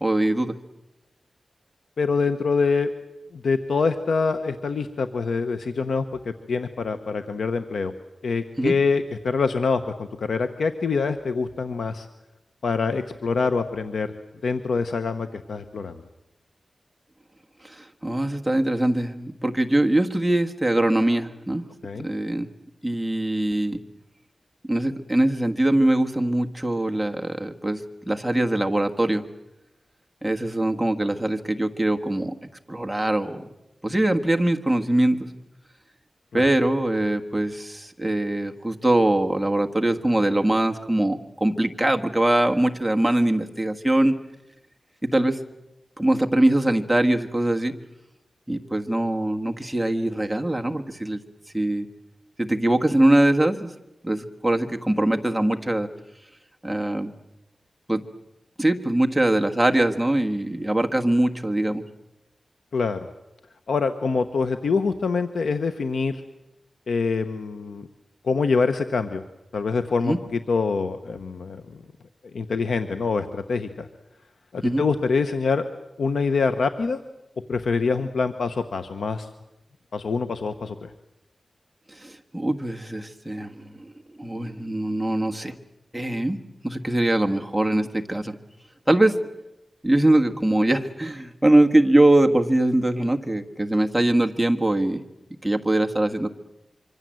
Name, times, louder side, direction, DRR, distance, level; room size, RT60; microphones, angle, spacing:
voice 1, 0.0-0.6 8.6-8.8 17.6-21.7 22.0-22.5 22.8-23.8 24.6-29.2 30.2-32.3 32.7-33.5 33.8-35.3 36.3-44.1 45.0-45.4 46.0-47.7 48.5-51.2 51.5-51.9 52.4-53.7 54.0-55.9 56.6-57.1 57.9-58.0 58.6-61.8 70.0-70.2 74.6-74.8 81.9-83.9 84.2-85.5 85.9-86.4 86.6-88.4 88.9-89.2 89.8-95.0 95.4-96.3, right 1 dB, 5° right, 3 dB, 1.6 m, -22 dB
voice 2, 2.0-2.9 3.3-7.9 8.2-12.1 12.6-14.1 14.4-16.0 21.8-22.1 36.3-36.5 62.7-63.1 63.7-66.2 66.9-67.9 68.2-69.2 69.5-71.8 72.3-73.9 74.5-75.6 76.0-77.0 77.5-79.3 79.9-80.9, left 4 dB, 90° left, 8 dB, 1.0 m, -25 dB
25.5 x 24.5 x 7.7 m, 0.93 s
wide cardioid pair, 120°, 0 cm